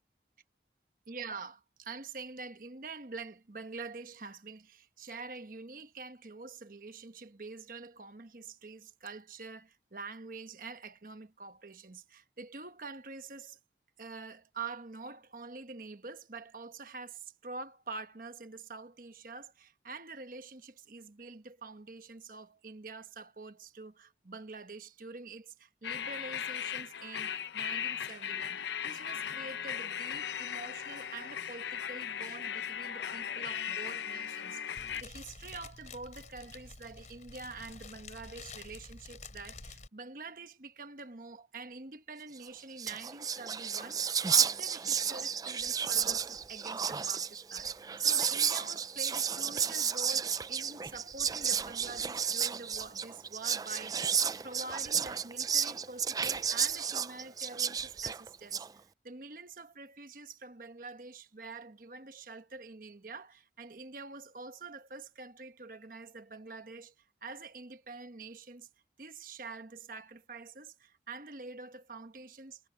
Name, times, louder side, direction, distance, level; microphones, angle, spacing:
voice 1, 1.1-13.6 14.0-68.7 69.0-72.6, right 3 dB, 50° right, 1.1 m, -46 dB
sound 1, 25.8-35.0, left 8 dB, 85° left, 0.6 m, -38 dB
Fire, 34.8-39.9, left 4 dB, 45° left, 3.9 m, -49 dB
Whispering, 42.4-42.5 42.7-58.7, right 7 dB, 20° right, 0.3 m, -32 dB
head